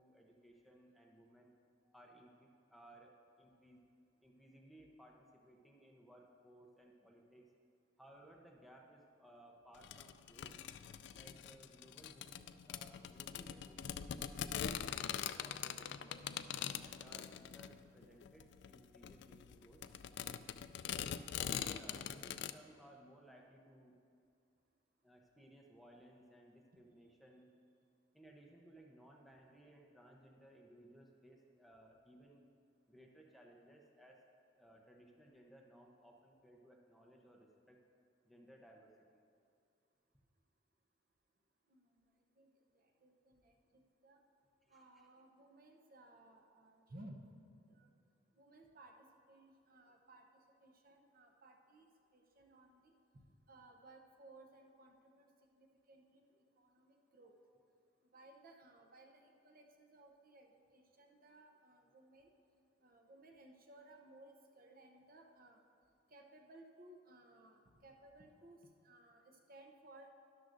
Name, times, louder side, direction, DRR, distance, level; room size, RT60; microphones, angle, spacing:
voice 1, 0.0-1.5 1.8-3.8 4.2-7.5 8.0-10.6 11.1-16.2 16.8-19.8 21.4-23.9 25.0-27.5 28.1-32.4 32.9-34.2 34.6-37.8 38.2-39.2 44.7-45.1, right 1 dB, ahead, 0 dB, 0.8 m, -61 dB
sound 1, 9.8-22.5, left 9 dB, 60° left, 0.3 m, -43 dB
voice 2, 41.7-42.0 42.4-42.5 42.7-44.2 44.7-47.2 47.7-47.9 48.4-48.9 49.3-50.2 50.6-55.3 55.5-57.4 58.1-62.3 62.8-65.6 66.1-68.6 68.8-70.1, right 1 dB, 50° right, 2 dB, 0.9 m, -60 dB
12.5 x 11.5 x 2.6 m, 2.3 s
head